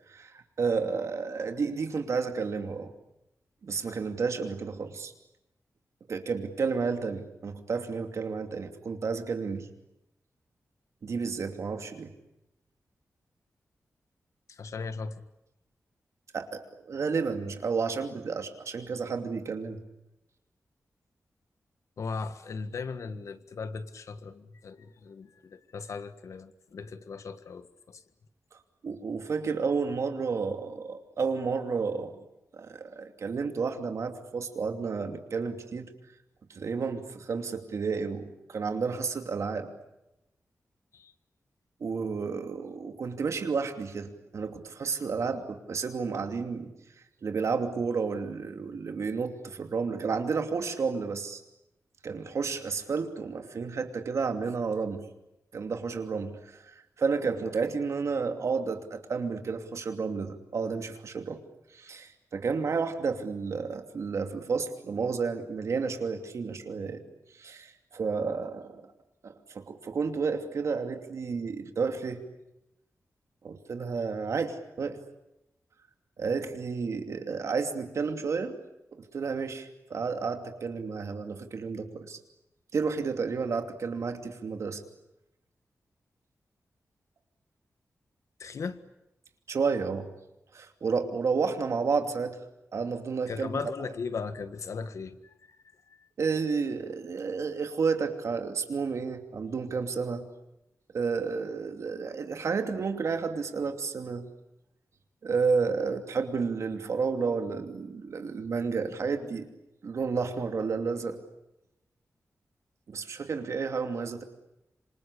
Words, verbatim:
آه، دي دي كنت عايز اكلمها اه، بس ما كلمتهاش قبل كده خالص. ك- كانت بتتكلم عيال تانية، انا كنت عارف ان هي بتتكلم عيال تانية، فكنت عايز اكلم دي. دي بالذات ما اعرفش ليه. عشان هي شاطرة. غالبا مش، او عشان عشان عشان كذا حد بيكلمها. هو ال- دايما اللي بتبقى البنت الشاطرة، ال- ال- اللي الناس عايزة تكلمها، البنت بتبقى شاطرة أوي في الفصل. و- وفاكر اول مرة اول مرة آه، كلمت واحدة معايا في الفصل وقعدنا نتكلم كتير. كنت تقريبا في خمسة ابتدائي وكان عندنا حصة ألعاب و... وكنت ماشي لوحدي كده. انا كنت في حصة الالعاب بسيبهم قاعدين، اللي بيلعبوا كورة وال- واللي بينط في الرمل. كان عندنا حوش رمل بس، كان الحوش اسفلت ومقفلين حتة كده عاملينها رمل. كان ده حوش الرمل. فانا كانت متعتي ان انا اقعد أت- اتامل كده في حوش الرمل ده، اقعد امشي في حوش الرمل. فكان معايا واحدة في ال- في ال- في الفصل، لا مؤاخذة يعني مليانة شوية، تخينة شوية يعني. ف... فك... فكنت واقف كده، قالت لي انت واقف ليه؟ قلت لها عادي واقف. قالت لي عايز نتكلم شوية؟ قلت لها ماشي. فقعدت أتكلم معاها بقى، أنا فاكر اليوم ده كويس. دي الوحيدة تقريبا اللي قعدت أتكلم معاها كتير في المدرسة. تخينة؟ شوية اه. ور- وروحنا مع بعض ساعتها، قعدنا فضلنا كانت نتكلم. عمالة تقول لك إيه بقى؟ كانت بتسألك في إيه؟ إيه- إخواتك ع- اسمهم إيه؟ عندهم كام سنة؟ آه، الحاجات اللي ممكن أي حد يسألها في السن ده. آه، تحب ال- الفراولة ولا ال- المانجا؟ الحاجات دي، اللون الأحمر ولا الأزرق؟ بس مش فاكر إن في أي حاجة مميزة تانية.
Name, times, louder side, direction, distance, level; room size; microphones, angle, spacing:
voice 1, 0.1-2.9 3.6-5.1 6.1-9.7 11.0-12.1 16.3-19.8 28.5-32.2 32.5-35.9 36.5-39.7 41.8-46.7 47.2-51.4 52.0-55.0 55.5-61.4 61.7-67.0 67.3-68.8 69.2-72.2 73.4-75.0 76.2-78.5 79.0-82.2 82.7-84.8 89.5-90.1 90.5-92.4 92.7-93.6 96.2-100.2 100.9-104.3 105.2-109.5 109.8-111.2 112.9-114.2, right 5 dB, 65° right, 2.8 m, -31 dB
voice 2, 14.5-15.3 22.0-28.0 40.9-41.1 88.4-88.8 93.3-95.6 95.9-96.1, left 4 dB, 70° left, 1.5 m, -38 dB
26.5 x 26.5 x 8.4 m
wide cardioid pair, 165°, 5 cm